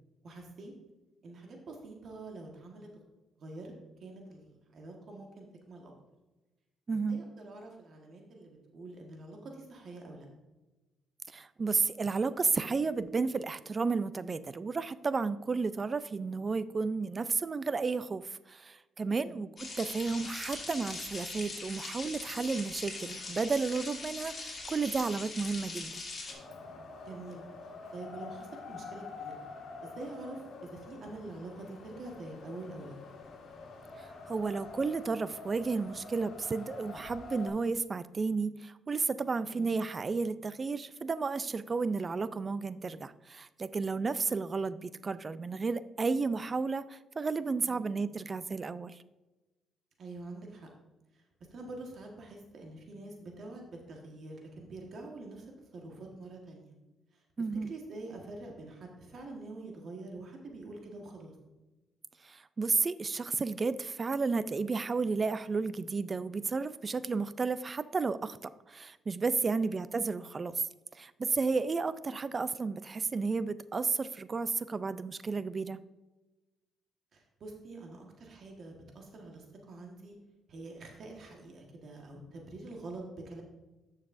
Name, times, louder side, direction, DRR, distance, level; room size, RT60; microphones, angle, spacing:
voice 1, 0.2-0.7 1.2-2.9 3.4-3.7 4.0-5.9 7.1-10.3 19.2-19.4 27.0-27.5 27.9-29.3 29.8-33.0 39.5-39.7 47.6-47.9 50.0-50.7 51.1-51.2 51.5-56.7 57.1-57.2 57.6-61.3 69.4-69.8 77.1-80.2 80.5-83.4, right 2 dB, 55° right, 1 dB, 1.5 m, -46 dB
voice 2, 6.9-7.2 11.3-18.2 18.5-25.9 34.3-49.0 57.4-57.7 62.2-70.5 71.0-75.8, right 4 dB, 35° right, 15 dB, 0.4 m, -32 dB
sound 1, 19.6-26.3, left 3 dB, 35° left, 2.7 m, -41 dB
Wind, 26.3-37.5, left 4 dB, 70° left, 1.7 m, -47 dB
11.0 x 6.3 x 2.6 m, 1.1 s
cardioid pair, 90°, 0 cm